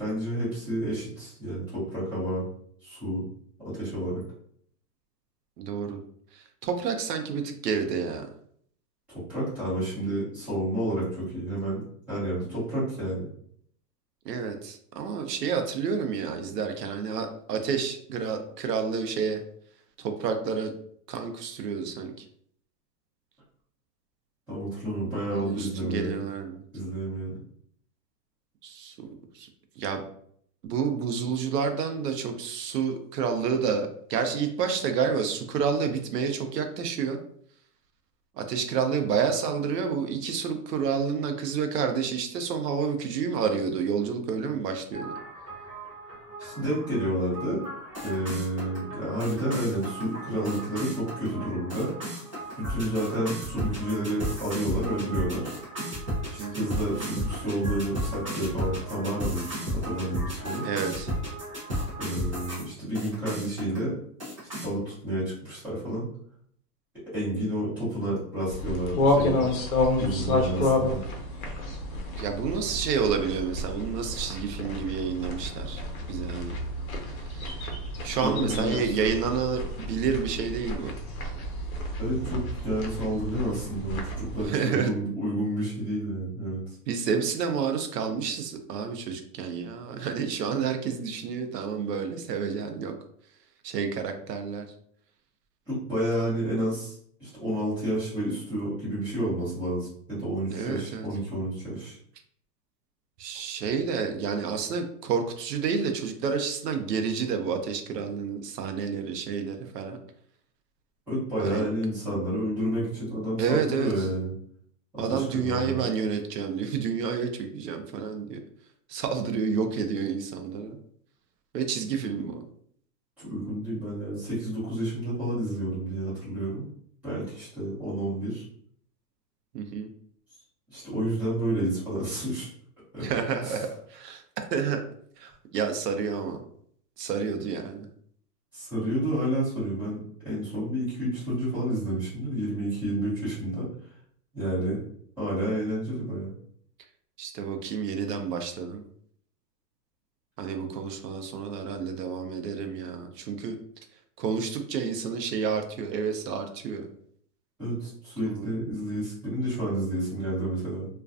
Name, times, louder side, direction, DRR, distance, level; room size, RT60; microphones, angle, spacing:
voice 1, 0.0-2.4 2.8-3.2 3.6-4.2 9.1-13.3 24.5-26.2 26.7-27.4 46.4-47.6 48.0-51.9 52.6-55.5 56.3-60.6 62.0-63.9 64.6-66.1 67.1-69.5 70.0-71.0 78.2-79.0 82.0-86.8 95.7-96.9 97.2-102.0 111.1-114.3 114.9-115.8 123.2-126.7 127.0-128.4 130.7-132.5 132.9-133.0 133.4-133.6 138.5-143.7 144.3-144.8 145.2-146.3 157.6-160.9, right 1 dB, 5° right, -14 dB, 0.8 m, -30 dB
voice 2, 5.6-6.0 6.3-8.3 14.3-19.4 20.0-20.7 21.1-22.2 25.3-26.6 28.6-29.5 29.8-30.0 30.6-37.2 38.4-45.1 56.4-56.7 60.6-61.1 72.2-75.8 76.1-76.6 77.3-77.5 78.0-80.9 84.4-84.9 86.9-93.0 93.6-94.7 100.5-101.1 103.2-110.0 111.4-111.6 113.4-114.1 115.0-118.4 118.9-120.8 121.5-122.4 129.5-129.9 133.0-134.2 134.5-134.8 135.2-136.4 137.0-137.9 147.2-148.8 150.4-153.6 154.2-156.9 158.3-158.5, right 6 dB, 75° right, 6 dB, 0.6 m, -29 dB
sound 1, 44.9-62.6 62.9-63.8 64.2-64.7, equal, 25° right, 0.4 m, -34 dB
sound 2, 68.5-84.5, left 2 dB, 60° left, 0.7 m, -30 dB
2.3 x 2.2 x 2.4 m, 0.63 s
hypercardioid pair, 165°, 49 cm